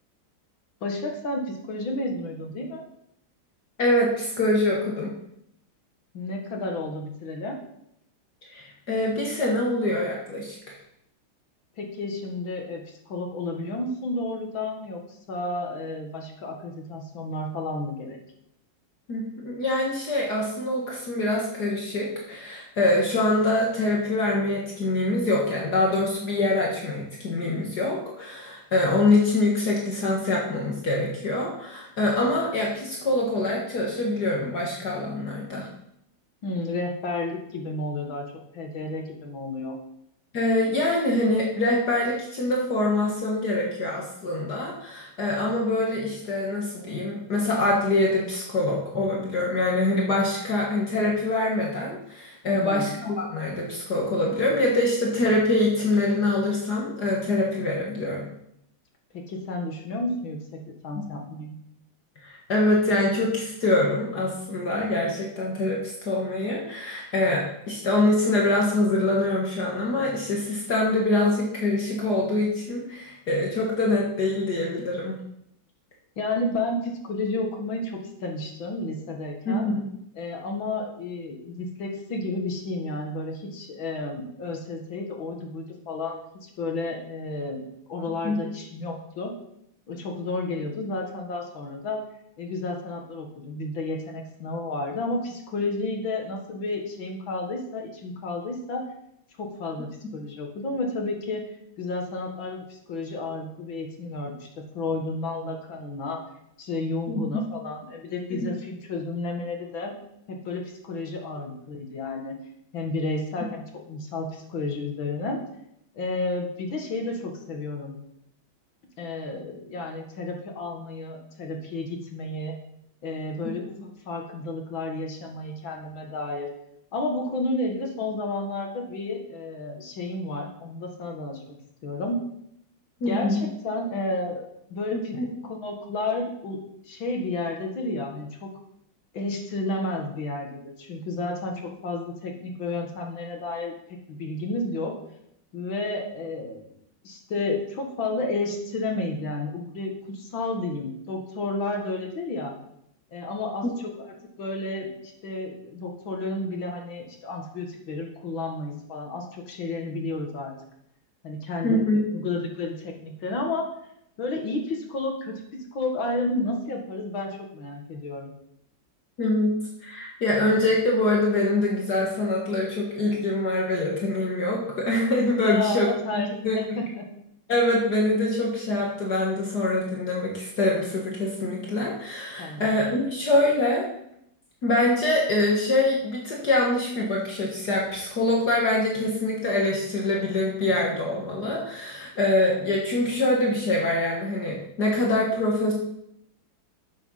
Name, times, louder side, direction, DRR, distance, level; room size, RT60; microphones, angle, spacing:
voice 1, 0.8-2.8 6.1-7.6 11.8-15.0 15.3-18.2 36.4-38.3 38.5-39.8 52.5-53.0 59.1-61.6 76.2-79.7 80.2-89.3 89.9-92.0 92.4-98.8 99.4-101.4 101.8-104.5 104.7-106.2 106.6-109.9 110.3-112.3 112.7-115.4 115.9-118.0 119.0-122.6 123.0-126.5 126.9-131.6 131.8-132.2 133.1-135.2 135.4-136.6 136.9-138.5 139.1-144.9 145.5-146.7 147.0-152.5 153.1-160.5 161.2-163.7 164.2-168.3 175.4-176.6 177.0-177.1 182.4-182.7, left 2 dB, 75° left, 2 dB, 2.5 m, -31 dB
voice 2, 3.8-5.1 8.5-10.6 19.1-35.7 40.3-58.3 62.2-75.2 79.5-79.9 88.2-88.4 107.1-107.4 108.3-108.5 133.0-133.4 135.2-135.3 161.6-162.0 169.2-169.5 169.8-175.9 176.1-176.6 177.5-183.9 184.6-195.7, left 2 dB, 55° left, -2 dB, 2.2 m, -24 dB
8.9 x 7.5 x 5.7 m, 0.75 s
omnidirectional pair, 2.2 m